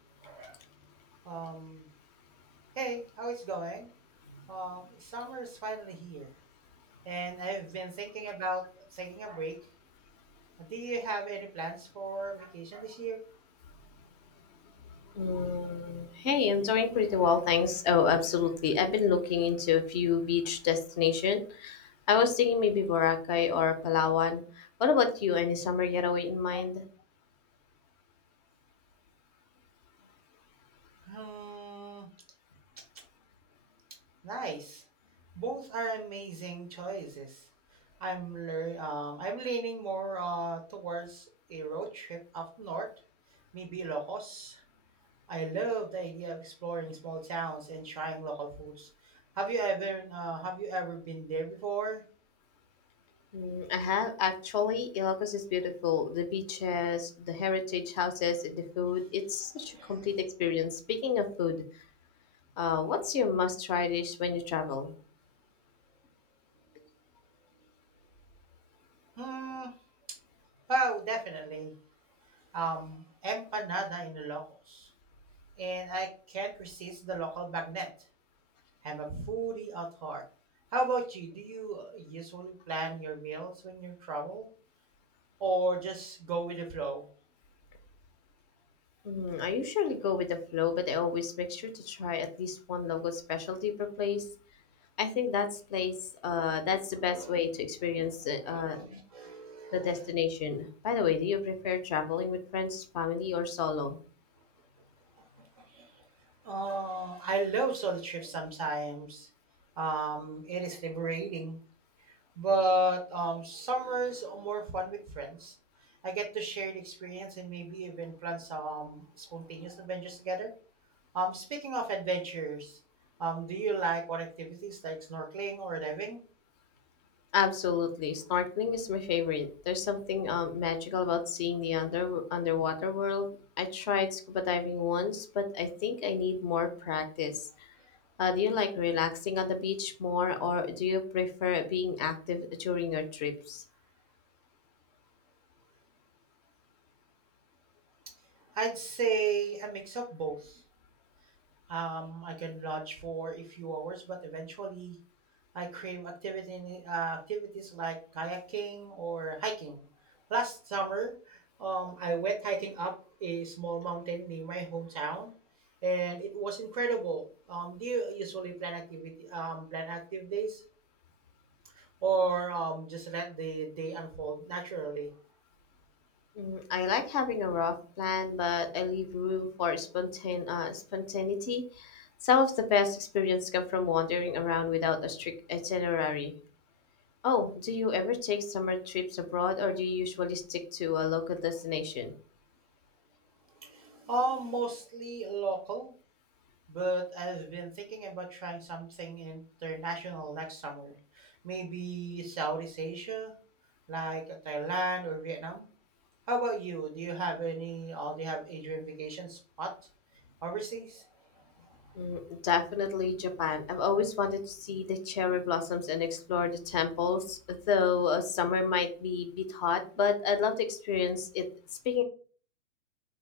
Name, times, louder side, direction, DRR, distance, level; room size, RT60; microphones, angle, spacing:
voice 1, 0.2-0.6 1.3-1.9 2.8-3.9 4.5-6.3 7.1-8.6 8.9-9.5 10.6-13.2 26.5-26.6 31.1-32.1 34.2-34.8 35.4-37.5 38.0-42.9 43.5-44.6 45.3-52.0 59.7-60.0 69.2-69.7 70.7-71.7 72.5-74.9 75.6-77.9 78.8-80.2 80.7-84.5 85.4-87.1 97.1-97.4 98.4-100.0 105.6-106.0 106.4-109.3 109.8-111.6 112.1-115.5 116.0-120.5 121.1-122.8 123.2-126.2 148.5-150.6 151.7-155.0 155.5-159.8 160.3-162.9 163.2-165.3 165.8-170.6 171.8-175.1 193.6-195.9 196.7-203.3 203.9-205.7 206.3-209.7 210.4-211.0, right 3 dB, 30° right, 4 dB, 0.4 m, -35 dB
voice 2, 15.1-26.8 53.3-61.6 62.6-64.9 89.0-94.2 95.0-95.9 96.2-99.0 99.7-104.0 127.3-133.3 133.6-137.4 138.2-143.6 176.4-186.3 187.2-192.1 212.0-221.4 221.9-222.0, left 6 dB, 35° left, 8 dB, 0.5 m, -30 dB
3.6 x 2.1 x 3.1 m, 0.39 s
hypercardioid pair, 140°, 37 cm